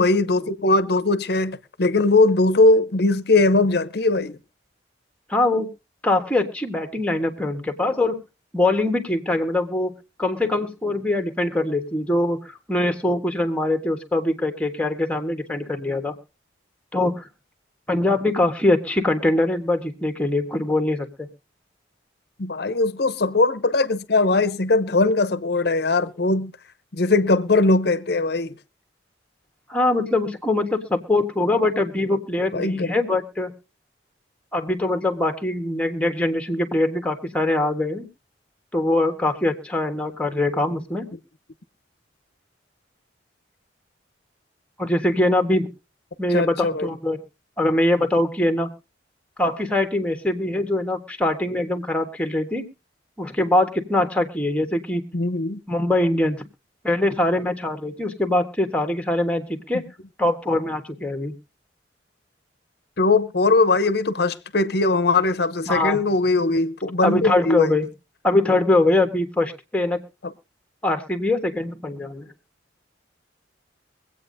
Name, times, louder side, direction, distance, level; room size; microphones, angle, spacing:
voice 1, 0.0-4.4 22.4-26.5 26.9-28.6 32.5-32.9 41.1-41.2 46.3-46.9 55.1-55.6 63.0-67.7 70.2-70.3, left 3 dB, 55° left, 0.7 m, -20 dB
voice 2, 5.3-5.7 6.0-8.2 8.5-9.9 10.2-16.1 16.9-17.3 17.9-21.3 29.7-33.5 34.5-38.0 38.7-41.0 44.8-45.7 46.2-47.2 47.6-48.7 49.4-52.6 53.2-55.0 55.7-56.4 56.8-59.8 60.2-61.3 65.7-66.0 67.0-67.9 68.2-70.0 70.8-72.3, left 1 dB, 5° left, 1.3 m, -22 dB
23.5 x 8.5 x 2.6 m
head